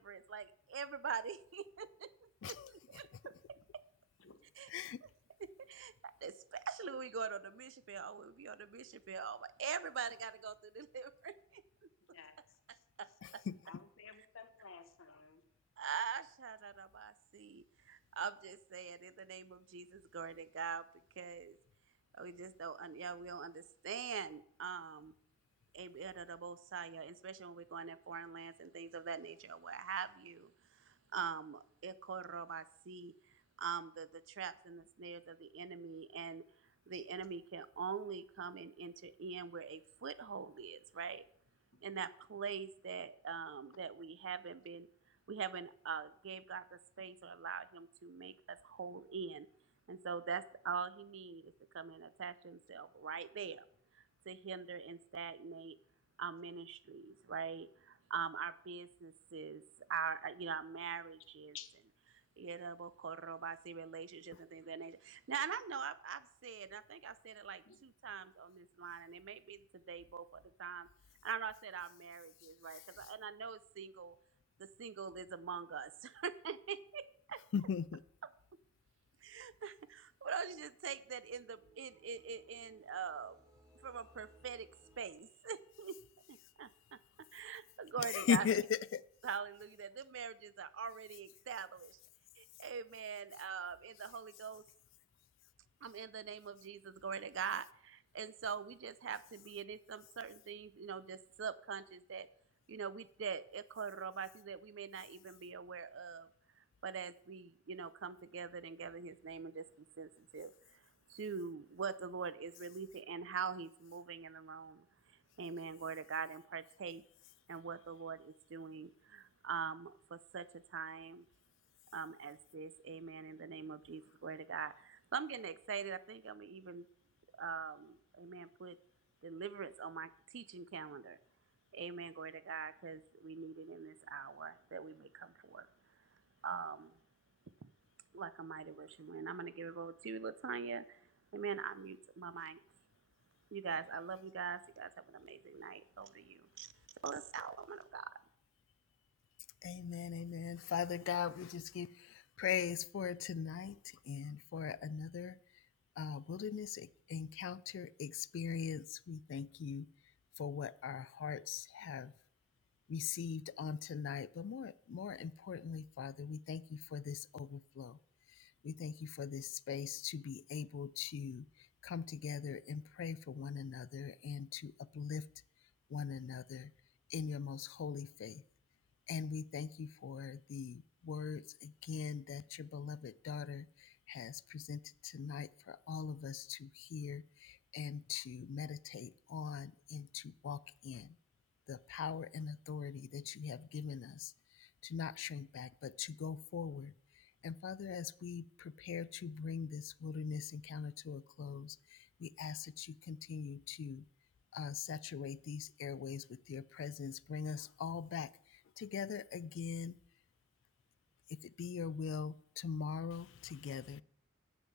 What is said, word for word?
conference. Like everybody. Especially when we going on the mission field. Oh, we'll be on the mission field. Oh, everybody got to go through deliverance. Yes. I'm there with the classroom. Ah, shout out to my seat. I'm just saying, in the name of Jesus, glory to God, because we just don't, yeah, we don't understand, um, especially when we're going in foreign lands and things of that nature, or what have you. Um, um, the, the traps and the snares of the enemy, and the enemy can only come and enter in where a foothold is, right? In that place that um, that we haven't been, we haven't uh, gave God the space or allowed him to make us whole in. And so that's all he needs, is to come and attach himself right there to hinder and stagnate our ministries, right? Um, our businesses, our, you know, our marriages, and you know, relationships and things of that nature. Now, and I know I've, I've said, and I think I've said it like two times on this line, and it may be today both of the times. And I know I said our marriages, right? Cause I, and I know it's single, the single is among us. Why don't you just take that in the in in, in uh, from a prophetic space? Glory to God. Hallelujah. That the marriages are already established. Amen. Um, in the Holy Ghost. I'm um, in the name of Jesus. Glory to God. And so we just have to be, and it's some certain things, you know, just subconscious that, you know, we that that we may not even be aware of. But as we, you know, come together and gather his name and just be sensitive to what the Lord is releasing and how he's moving in the room. Amen. Glory to God, and partake in what the Lord is doing um, for such a time um, as this. Amen. In the name of Jesus. Glory to God. So I'm getting excited. I think I'm going to even, um, amen, put deliverance on my teaching calendar. Amen. Glory to God, because we need it in this hour that we may come forth. Um, like a mighty rushing wind. I'm going to give it over to you, LaTanya. Amen. I mute my mic. You guys, I love you guys. You guys have an amazing night. Over to you. Bless our woman of God. Amen. Amen. Father God, we just give praise for tonight and for another uh, wilderness encounter experience. We thank you for what our hearts have received on tonight, but more more importantly, Father, we thank you for this overflow. We thank you for this space to be able to come together and pray for one another and to uplift one another in your most holy faith. And we thank you for the words again that your beloved daughter has presented tonight for all of us to hear and to meditate on and to walk in. The power and authority that you have given us to not shrink back, but to go forward. And Father, as we prepare to bring this wilderness encounter to a close, we ask that you continue to uh, saturate these airways with your presence. Bring us all back together again, if it be your will, tomorrow together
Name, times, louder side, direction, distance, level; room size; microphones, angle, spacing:
voice 1, 0.0-3.3 3.7-3.8 4.6-4.7 5.0-5.1 5.4-11.6 13.0-13.4 15.8-20.9 21.2-21.6 22.1-25.1 25.7-30.5 30.8-33.1 33.6-36.4 36.9-41.2 41.8-44.9 45.3-49.5 49.9-53.7 53.9-55.8 56.2-61.6 62.4-70.9 71.2-74.1 74.6-77.4 79.2-83.4 83.8-84.7 85.0-86.0 86.3-87.0 87.3-88.5 89.2-92.0 92.4-94.6 95.8-102.3 102.7-106.3 106.8-114.9 115.4-117.0 117.5-121.3 121.9-126.9 127.4-128.8 129.2-131.2 131.7-135.7 136.4-137.0 137.6-137.7 138.1-141.0 141.3-142.6 143.5-146.7 147.0-148.1, right 6 dB, 70° right, 0.5 m, -44 dB
voice 2, 4.7-5.0 13.2-13.6 77.5-78.0 88.1-89.0 149.6-155.4 156.0-159.9 160.4-162.1 162.9-168.0 168.4-171.5 171.8-175.2 175.9-176.7 177.1-178.4 179.1-191.2 191.7-194.3 194.6-196.9 197.4-204.0 204.5-208.3 208.8-210.0 211.4-214.0, left 7 dB, 65° left, 0.3 m, -41 dB
voice 3, 13.6-15.4 41.7-41.8 61.5-61.7 67.6-67.8, left 7 dB, 90° left, 1.1 m, -53 dB
sound 1, 81.1-85.1, right 2 dB, 20° right, 2.4 m, -65 dB
7.3 x 6.9 x 7.7 m
head